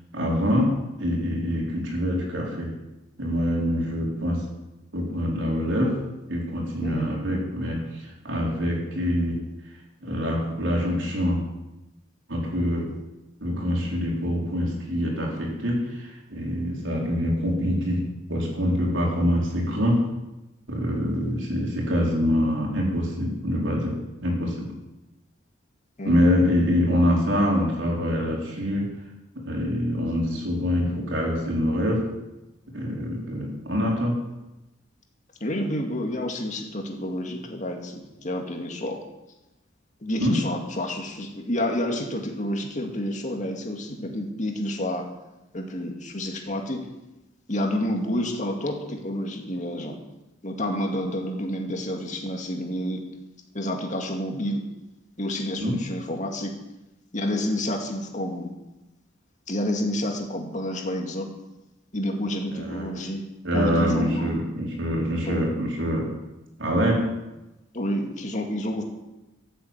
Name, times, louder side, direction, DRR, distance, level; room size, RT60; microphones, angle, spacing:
voice 1, 0.1-0.7 1.0-2.7 3.2-4.4 4.9-6.0 6.3-9.4 10.0-11.4 12.3-12.9 13.4-18.0 18.3-20.0 20.7-24.7 26.0-28.9 29.3-32.0 32.7-34.1 40.2-40.4 55.6-55.7 62.5-62.9 63.4-66.1 66.6-67.0, equal, 70° right, -1 dB, 4.5 m, -25 dB
voice 2, 26.0-26.3 35.4-39.0 40.0-45.1 45.5-46.9 47.5-50.0 50.4-53.0 53.5-54.6 55.2-56.6 57.1-58.5 59.5-61.3 61.9-63.2 63.5-64.3 65.3-65.5 67.7-68.8, left 1 dB, 40° left, 3 dB, 2.2 m, -29 dB
14.0 x 8.9 x 8.1 m, 0.98 s
head